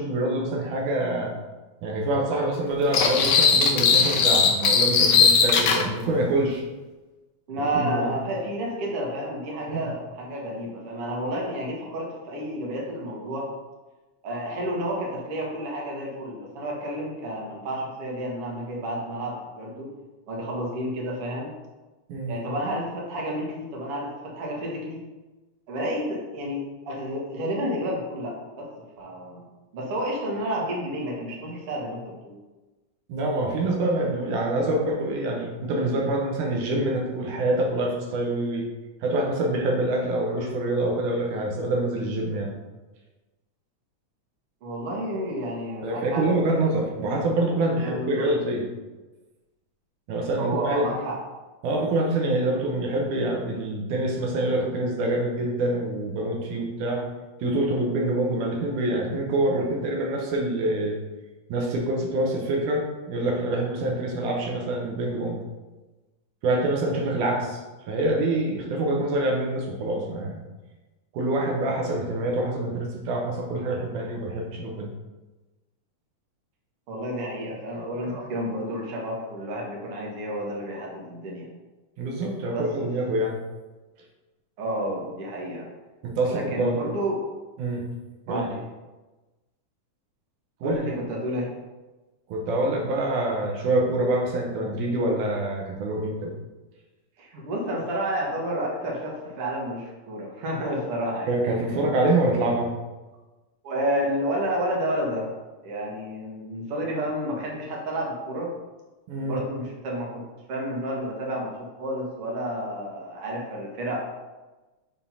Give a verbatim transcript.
الرياضة مثلًا حاجة يعني كان في واحد صاحبي مثلًا بيقعد يلعب رياضة مثلًا في اليوم بال12 ساعة، باقول له: "يا باشا ممكن تاكل ممكن ما ياكلش." ما ف في ناس كده فاهم، دي إمم. حاجة حاجة غريبة فاهم، أنا والله يعني جيت فكّرت في أي إيجابيات للموضوع. آآ حلو إن هو كتسلية وكل حاجة زي الفل، بس أنا باتكلّم كمنفعة شخصية ليّا، إن أنا أمّا آجي بعد ما ألعب بلياردو وآجي أخلّص game كده فاهم، إمم. يعني طَب أنا هل استفدت حاجة mentally، طَب أنا هل استفدت حاجة physically؟ بالاقي ت يعني غ غالبًا الإجابة بتكون لأ، بس ف بس هو قشطة إن أنا ألعب game جيمين لكن مش اتناشر ساعة زي ما أنت بتقول. لأ، ما هو في ناس بقى ب ب يعني أنا عايز أقول لك برضه إيه، يعني أنت بالنسبة لك برضه مثلًا الgym إنك تقول حياتك وlife style و، و، و. هات واحد مثلًا بيحب الأكل أو ما لوش في الرياضة أو كده يقول لك هاستفاد أمّا أنزل الgym يعني. والله يعني فاهم؟ معاك فهي كلّها حق. وجهات نظر، وحسب برضه كل واحد هي بيحب وجهة نظر. يعمل إيه. يعني مثلًا ممكن هو واحد معاك حق. آه، ممكن واحد مثلًا يعني زي ما بتقول يحب يعني التنس مثلًا يقول لك التنس ده جامد جدًا وباموت فيه وبتاع، تيجي تقول طب والبينج بونج مع الاتنين ب يعني اتنين كور والاتنين تقريبًا نفس ال نفس الconcept ونفس الفكرة، يقول لك أنا باحب مثلًا التنس ما العبش مثلًا بينج بونج. في واحد تاني مثلًا يشوف لك العكس، فهي دي اختلاف وجهات نظر يعني بين الناس وخلاص ما كل واحد بقى حسب اهتماماته وحسب الinterest بتاعه وحسب كل حاجة يحبها ليه وما يحبش ليه وكده. والله دي حقيقة فاهم، أولًا وأخيرًا برضه الشغف والواحد بيكون عايز إيه هو ده اللي بيحدد الدنيا. بالضبط، هو كل واحد بس ف ودماغه يعني. آه، دي حقيقة. أنت أصلًا كنت لكن برضه إمم، قُل معاك. لي، قُل قُل لي كنت هتقول إيه؟ كنت هاقول لك بقى شوية كورة بقى مثلًا أنت مدريدي والّا كتالوني وكده؟ بُص أنا الصراحة يعتبر أكتر شخص في العالم ما لوش في الكورة الصراحة يعني. يعني هتتفرج عليها والّا تلعبها؟ وال ولا ولا ده ولا ده، يعني من صغري فاهم ما باحبش حتى ألعب الكورة، إمم. وبرضه مش بت ما كنتش فاهم من النوع اللي باتابع ماتشات خالص ولا عارف الفِرَق.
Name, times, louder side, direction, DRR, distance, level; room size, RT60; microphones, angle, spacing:
voice 1, 0.0-1.3 1.8-6.6 7.6-8.1 9.7-9.9 22.1-22.4 33.1-38.7 39.0-42.5 45.8-48.6 50.1-50.9 51.6-57.0 57.4-61.0 61.5-65.4 66.4-67.6 67.9-70.4 71.1-74.9 82.0-83.4 86.0-86.8 87.6-87.8 88.3-88.4 90.6-91.0 92.3-96.3 101.3-102.7 109.1-109.4, right 1 dB, 90° right, -1 dB, 2.7 m, -26 dB
sound 1, 2.9-5.8, left 5 dB, 70° left, 1.5 m, -19 dB
voice 2, 7.5-13.5 14.2-19.9 20.3-21.5 22.3-25.0 25.7-28.7 29.0-29.4 29.7-32.4 44.6-46.5 47.8-48.3 50.4-51.2 76.9-81.5 82.5-82.9 84.6-85.7 86.3-87.2 88.3-88.6 90.6-91.5 97.2-102.0 103.6-105.3 105.6-108.5 109.2-110.2 110.5-114.0, equal, 55° right, -2 dB, 2.3 m, -30 dB
7.4 x 3.6 x 5.6 m, 1.1 s
omnidirectional pair, 3.4 m